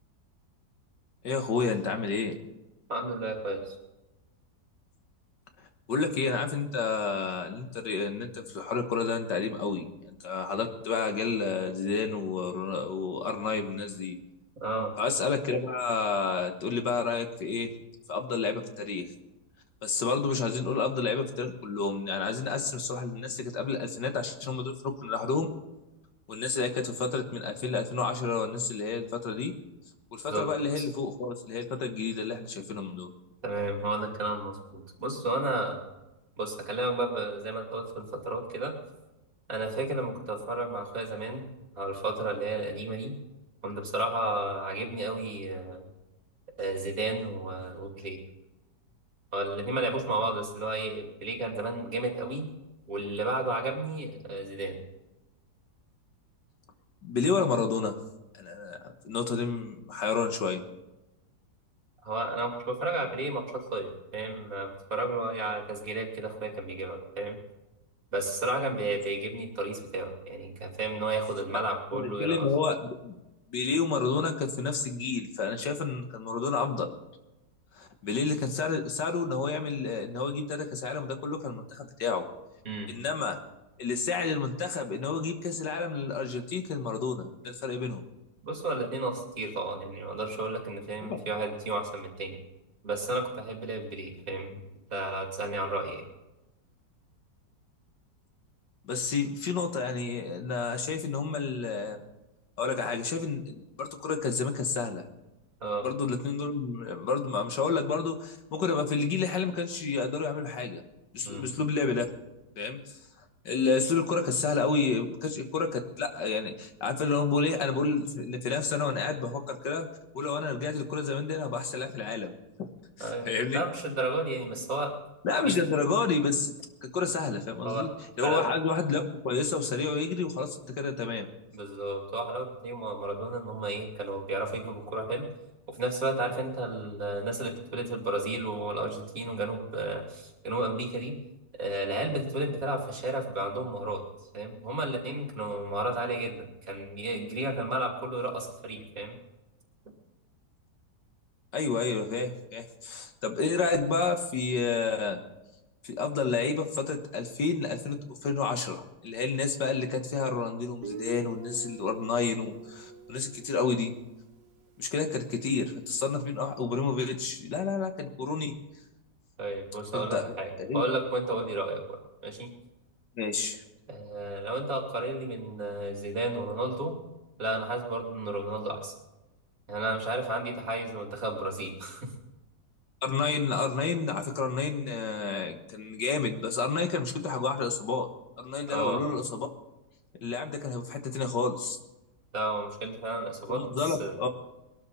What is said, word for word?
ايه يا اخويا، انت عامل ايه؟ الحمد لله كويس. بقول لك ايه، انا عارف انت ان انت ان انت في حوار الكوره ده انت قديم قوي. انت حضرت بقى جيل زيدان وار تسعة والناس دي. اه عايز اسالك كده بقى، تقول لي بقى رايك في ايه في افضل لعيبه في التاريخ. بس برضه مش عايزين نقول افضل لعيبه في التاريخ كلهم، يعني عايزين نقسم الصراحه للناس اللي كانت قبل الالفينات عشان هم دول في ركن لوحدهم، والناس اللي هي كانت في فتره من ألفين ل ألفين وعشرة والناس اللي هي الفتره دي، والفتره بقى اللي هي اللي بالظبط. فوق خالص اللي هي الفتره الجديده اللي احنا شايفينها من دول. تمام، هو ده الكلام مظبوط. بص هو انا بص هكلمك بقى ب- زي ما انت قلت في الفترات كده. انا فاكر لما كنت بتفرج مع اخويا زمان على الفتره اللي هي القديمه دي، كنت بصراحه عاجبني قوي. آه، زيدان و- وبيليه. هو الاتنين ما لعبوش مع بعض، بس اللي هو ايه، بيليه كان زمان جامد قوي، واللي بعده عجبني آه، زيدان. بيليه ولا مارادونا؟ انا في النقطه دي حيران شويه. هو انا مش بتفرج على بيليه ماتشات لايف، فاهم؟ بتفرج له على تسجيلات كده اخويا كان بيجيبها، فاهم؟ بس الصراحة كان بي- بيعجبني الترقيص بتاعه، يعني كان فاهم إن هو ياخد الملعب كله بالتالي ان يرقص. هو بيليه ومارادونا كان في نفس الجيل، فانا شايف ان كان مارادونا افضل. بيليه اللي كان ساعد ساعده ان هو يعمل ان هو يجيب ثلاثه كاس عالم، وده كله كان المنتخب بتاعه. امم انما اللي ساعد المنتخب ان هو يجيب كاس العالم للارجنتين كان مارادونا، ده الفرق بينهم. بص، هو الاتنين أساطير طبعا، يعني ما أقدرش أقول لك إن فاهم في واحد فيهم أحسن من التاني، بس أنا كنت أحب لعب بيليه، فاهم؟ أنت هتسألني عن رأيي إيه؟ بس في نقطه، يعني انا شايف ان هم ال- اقول لك على حاجه، شايف ان برضه الكوره كانت زمان كانت سهله. برضو أه. الاثنين دول، برضو ما- مش هقول لك برضو ممكن يبقى في الجيل الحالي ما كانش يقدروا يعملوا حاجه بس- باسلوب امم اللعب ده، فاهم؟ اسلوب الكوره كانت سهله قوي، ما كانش الكوره كانت، لا يعني عارف اللي هو بقول ايه، انا بقول في في نفسي انا وانا قاعد بفكر كده، بقول لو انا رجعت للكوره زمان دي انا هبقى احسن لاعب في العالم. أه. لا فاهمني؟ مش الدرجة دي يعني، بس هو لا مش أكيد. الدرجه دي، بس كانت الكوره سهله، فاهم قصدي؟ هو اللي هو واحد حلاوة. واحد لياقته كويسه وسريع ويجري وخلاص، انت كده تمام. بالظبط، هو حلاوة بيليه ومارادونا إن هما إيه، كانوا بيعرفوا يجروا بالكورة حلو، وفي نفس الوقت عارف أنت ال- الناس اللي بتتولد في البرازيل والأرجنتين وجنوب آه، جنوب أمريكا دي. آه، العيال بتتولد بتلعب في الشارع، فبيبقى عندهم مهارات، فاهم؟ هما الاتنين كانوا مهارات عالية جدا، كان يجريها في الملعب كله يرقص الفريق، فاهم؟ ايوه ايوه فاهم فاهم. طب ايه رايك بقى في في افضل لعيبه في فتره ألفين ل ألفين وعشرة، اللي هي الناس بقى اللي كانت فيها رونالدينو وزيدان والناس اللي ار تسعة والناس الكتير قوي دي. مش كده كانت كتير هتصنف مين؟ أح- وابراهيموفيتش، لا لا لا كان كوروني. طيب بص هقول فانت لك على حاجة، هقول لك وأنت قول لي رأيك بقى، ماشي؟ ماشي. آه لو أنت هتقارن لي بين آه، زيدان ورونالدو، لا أنا حاسس برضه إن رونالدو أحسن. يعني أنا مش عارف، عندي تحيز لمنتخب البرازيل. ار تسعة ار تسعة على فكره، ار تسعة آه، كان جامد، بس ار تسعة كان مشكلته حاجه واحده، الاصابات. ار تسعة ده لو لولا اه. الاصابات اللاعب ده كان هيبقى في حته تانيه خالص. لا هو مشكلته فعلا الإصابات بس. ظلم اه.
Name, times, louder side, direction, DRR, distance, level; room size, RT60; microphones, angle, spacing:
voice 1, 1.2-2.4 5.9-14.2 15.0-17.7 18.1-19.1 19.8-25.5 26.3-29.5 30.1-33.1 57.0-58.0 58.3-58.8 59.0-60.6 71.9-72.8 73.0-73.2 73.5-76.9 77.7-82.2 82.9-83.4 83.8-88.0 91.0-91.2 98.8-102.0 102.6-105.1 105.8-110.8 111.1-112.1 112.6-112.8 113.5-119.9 120.1-122.3 122.6-122.7 123.0-123.6 124.6-124.7 125.2-126.5 126.8-127.9 128.2-131.3 151.5-155.2 155.8-163.9 164.8-168.5 169.9-170.2 170.6-170.8 173.2-173.6 183.0-188.1 188.4-189.5 190.2-191.8 193.5-194.3, left 5 dB, 75° left, 6 dB, 2.0 m, -30 dB
voice 2, 2.9-3.7 14.6-14.9 30.3-30.5 30.8-30.9 33.4-35.8 36.4-38.7 39.5-41.5 41.8-43.2 43.6-45.8 46.6-48.2 49.3-52.5 52.9-54.8 62.0-67.4 68.1-72.5 82.6-82.9 88.4-92.4 92.8-94.6 94.9-96.1 105.6-105.9 111.2-111.4 123.0-124.9 125.4-125.6 127.6-127.9 128.2-128.4 131.5-135.2 135.7-141.1 141.6-144.0 144.3-149.2 169.4-172.0 172.2-172.5 173.9-177.0 177.4-178.9 179.7-182.1 188.7-189.0 192.3-194.2, right 2 dB, 50° right, 2 dB, 3.3 m, -32 dB
Guitar, 160.8-164.3, right 4 dB, 70° right, 1.8 m, -43 dB
21.5 x 12.5 x 4.2 m, 0.99 s
omnidirectional pair, 1.9 m